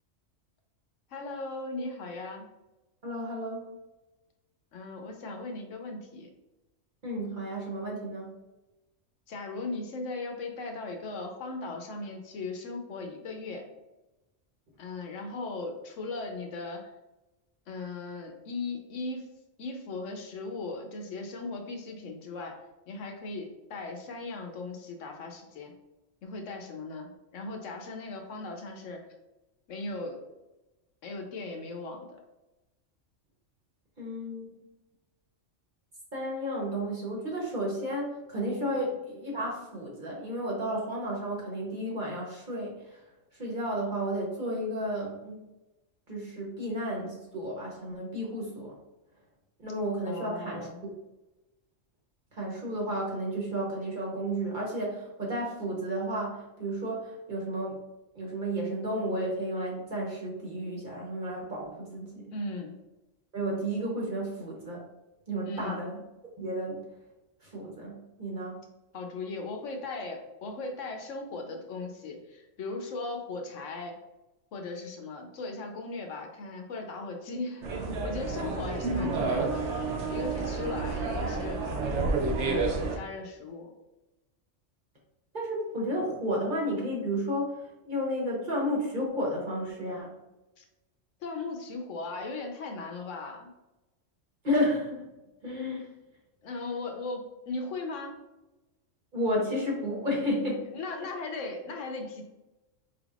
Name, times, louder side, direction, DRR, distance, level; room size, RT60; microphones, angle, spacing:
voice 1, 1.1-2.4 4.7-6.3 9.3-13.6 14.8-16.9 17.7-19.3 19.6-22.6 22.9-25.7 26.2-29.0 29.7-30.2 31.0-32.2 50.1-50.8 62.3-62.8 65.4-65.8 68.9-74.0 74.5-77.6 78.0-79.6 80.1-81.6 82.4-83.7 90.6-90.7 91.2-93.5 96.4-98.1 100.7-102.2, left 3 dB, 80° left, 3 dB, 1.1 m, -38 dB
voice 2, 3.0-3.7 7.0-8.3 34.0-34.5 36.1-43.0 43.4-45.4 46.1-48.8 49.6-50.9 52.3-57.8 58.1-62.3 63.3-64.8 65.3-66.0 66.4-66.8 67.4-68.6 85.3-90.1 94.4-95.0 95.4-95.9 99.1-100.7, equal, 45° right, -2 dB, 1.0 m, -32 dB
sound 1, 77.6-83.0, right 3 dB, 65° right, 1.0 m, -30 dB
4.6 x 3.4 x 2.4 m, 1.0 s
omnidirectional pair, 1.3 m